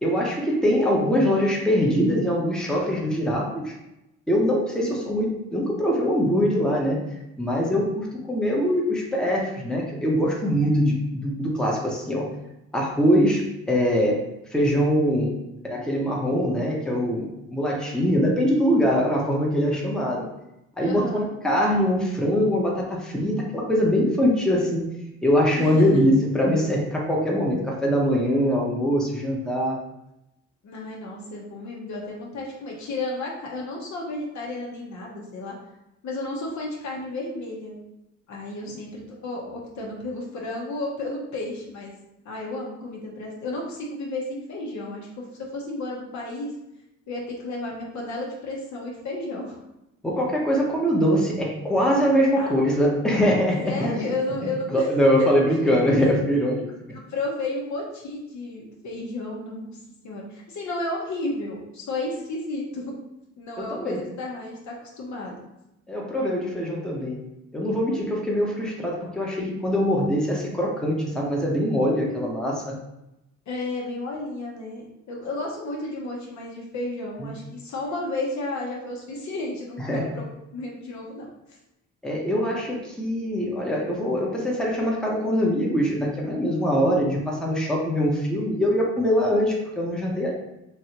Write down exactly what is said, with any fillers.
Eu acho que tem algumas lojas perdidas em alguns shoppings dos girados. Eu não sei se eu sou muito. Nunca provei um hambúrguer de lá, né? Mas eu curto comer os, os P Fs, né? Que eu gosto muito de- do, do clássico, assim, ó. Arroz, é, feijão, é aquele marrom, né? Que é o mulatinho, depende do lugar, a forma que ele é chamado. Aí bota uma Aham. carne, um frango, uma batata frita, aquela coisa bem infantil, assim. Eu acho uma delícia. Pra mim serve pra qualquer momento. Café da manhã, almoço, jantar. Ai, nossa, é bom mesmo. Deu até vontade de comer. Tirando a carne. Eu não sou vegetariana nem nada, sei lá. Mas eu não sou fã de carne vermelha. Aí eu sempre tô optando pelo frango ou pelo peixe. Mas, ah, eu amo comida brasileira. Eu não consigo viver sem feijão. Acho que eu- se eu fosse embora do país, eu ia ter que levar minha panela de pressão e feijão. Ou qualquer coisa come o doce. É quase a mesma Ah, coisa. sério? Eu não, eu não, Cla- Não, eu falei brincando, eu fui irônico. eu provei um monte de feijão. Nossa senhora. Assim, não é horrível, só é esquisito. Não Eu é uma coisa que também. tá, a gente tá acostumado. É, eu provei o de feijão também. Eu não vou mentir que eu fiquei meio frustrado porque eu achei que quando eu mordesse ia ser crocante, sabe? Mas é bem mole aquela massa. É bem molinha, né? Eu, eu gosto muito de mochi, mas de feijão. Acho que só uma vez já, já foi o suficiente. Não quero provar comendo de novo, não. É, eu acho que, olha, eu vou, eu pra ser sério, eu tinha marcado com os amigos daqui a mais ou menos uma hora de passar no shopping ver um filme e eu ia comer lá antes, porque eu não jantei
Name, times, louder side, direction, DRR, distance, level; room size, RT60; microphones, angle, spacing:
voice 1, 0.0-3.7 4.3-7.0 7.4-12.3 12.7-14.2 14.5-15.4 15.6-20.3 20.8-24.9 25.2-29.8 50.0-54.1 54.4-56.6 63.6-64.0 65.9-67.2 67.5-72.7 77.2-77.3 79.8-80.1 82.0-90.3, equal, ahead, -3 dB, 0.7 m, -23 dB
voice 2, 4.8-5.1 20.8-21.3 25.5-26.2 30.6-35.5 36.0-37.8 38.3-41.9 42.2-46.5 47.1-49.6 52.3-52.7 53.6-54.9 55.2-55.9 56.9-59.8 60.0-62.9 63.4-65.4 71.9-72.3 73.5-80.3 80.5-81.3, left 2 dB, 70° left, -2 dB, 0.9 m, -32 dB
3.1 x 2.7 x 2.8 m, 0.90 s
cardioid pair, 90°, 30 cm